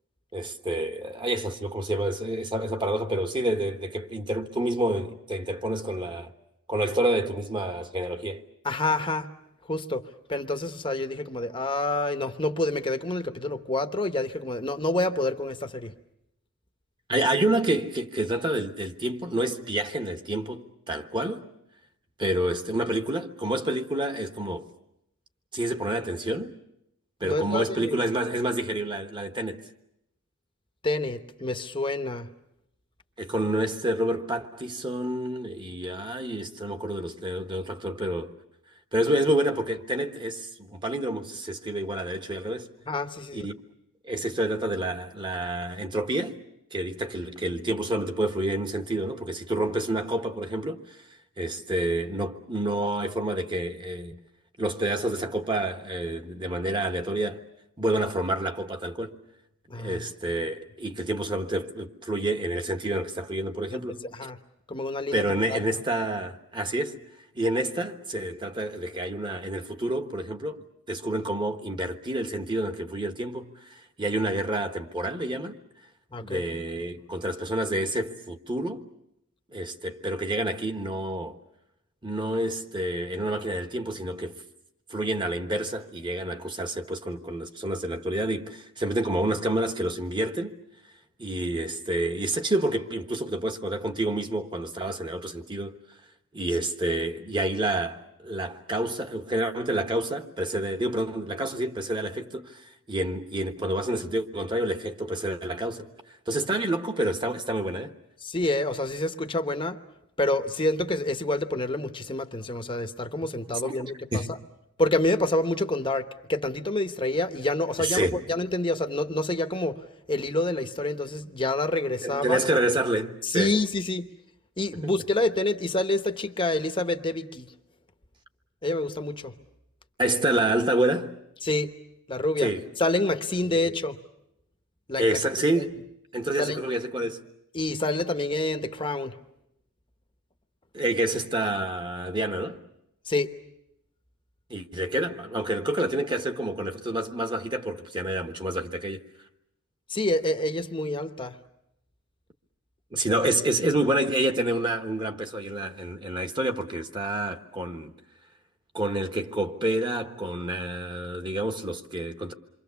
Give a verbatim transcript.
Este, ay, esa sí, ¿cómo se llama? Ese esa esa paradoja, pero sí, de de de que inter tú mismo te interpones con la con la historia de tu misma genealogía. Ajá, ajá, justo. Pero entonces, o sea, yo dije como de, ay, no, no pude, me quedé como en el capítulo cuatro y ya dije como de, no, no voy a poder con esta serie. Hay, hay una que, que, que trata del, del tiempo, no es viaje en el tiempo tal cual, pero este, una película, como es película, es como, sí es de poner atención, pero No, como no es he película, es más, es más digerible, la, la de Tenet. Tenet, me suena. Eh, con este Robert Pattinson y, ay, esto no me acuerdo de, los, de, de otro actor, pero, pero es, es muy buena porque Tenet es un palíndromo, se escribe igual a derecho y al revés. Ah, sí, sí, sí. Y esta historia trata de la, la entropía, que dicta que el, que el tiempo solamente puede fluir en un sentido, ¿no? Porque si tú rompes una copa, por ejemplo, este, no, no hay forma de que eh, los pedazos de esa copa eh, de manera aleatoria vuelvan a formar la copa tal cual. Ah, Este, y que el tiempo solamente fluye en el sentido en el que está fluyendo, por ejemplo. es- ajá, como en una línea Pero en, temporal. en esta, así es. Y en esta se trata de que hay una, en el futuro, por ejemplo, descubren cómo invertir el sentido en el que fluye el tiempo. Y hay una guerra temporal, le llaman, Ah, ok. de, contra las personas de ese futuro, este, pero que llegan aquí no, no este, en una máquina del tiempo, sino que fluyen a la inversa y llegan a cruzarse pues, con, con las personas de la actualidad y se meten como a unas cámaras que los invierten y, este, y está chido porque incluso te puedes encontrar contigo mismo cuando estabas en el otro sentido. Y, este, y ahí la, la causa, generalmente la causa precede, digo, perdón, la causa sí precede al efecto. Y, en, y en, cuando vas en el sentido contrario, el efecto precede a la causa. Entonces está bien loco, pero está, está muy buena, ¿eh? Sí, eh, o sea, sí se escucha buena, pero siento que es, es igual de ponerle muchísima atención, o sea, de estar como sentado viendo qué pasa. Porque a mí me pasaba mucho con Dark, que tantito me distraía y ya no, o sea, ya no, po- Sí. ya no entendía, o sea, no, no seguía como el hilo de la historia, entonces ya la regresaba. Tenías que regresarle. Sí. Sí, sí, sí. Y busqué la de Tenet y sale esta chica, Elizabeth Debicki. Ella me gusta mucho. Ahí está la alta güera. Sí, la rubia. Sí. Sale en Maxine, de hecho, la que Esa- sí. Entonces ya sé, sale, creo que ya sé cuál es. y sale también en The Crown. Eh, que es esta Diana, ¿no? Sí. Y le queda, aunque creo que la tienen que hacer como con efectos más, más bajita porque pues Diana era mucho más bajita que ella. Sí, e- e- ella es muy alta. Si no, es, es, es muy buena y ella tiene una, un gran peso ahí en la, en, en la historia porque está con, con el que coopera con, eh, digamos, los que contra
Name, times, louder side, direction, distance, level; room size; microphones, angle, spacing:
voice 1, 0.3-6.3 6.7-8.4 17.1-21.4 22.2-24.7 25.5-26.5 27.2-29.6 33.2-38.3 38.9-42.7 43.3-43.6 44.0-46.4 46.7-51.0 51.4-54.2 54.6-57.4 57.8-59.1 59.7-64.0 65.1-67.0 67.3-75.6 76.2-78.9 79.5-81.4 82.0-84.4 84.9-90.6 91.2-95.8 96.3-105.9 106.3-107.9 113.5-113.7 114.1-114.3 117.8-118.2 122.0-123.5 130.0-131.2 132.4-132.6 133.5-133.7 135.0-135.8 136.1-137.3 140.7-142.6 144.5-149.0 152.9-157.9 158.7-162.3, right 1 dB, 20° right, 1.2 m, -28 dB
voice 2, 8.6-9.3 9.7-15.9 27.2-28.0 30.8-32.3 42.9-43.5 59.7-60.1 63.7-64.4 64.7-65.8 76.1-76.4 108.2-109.8 110.2-114.4 114.8-122.4 123.2-124.1 124.6-127.5 128.6-129.3 131.4-131.7 132.1-132.5 132.8-134.0 134.9-135.2 136.4-136.7 137.5-139.2 143.1-143.4 149.9-151.4, left 2 dB, 20° left, 0.9 m, -28 dB
28.0 x 24.5 x 7.0 m
head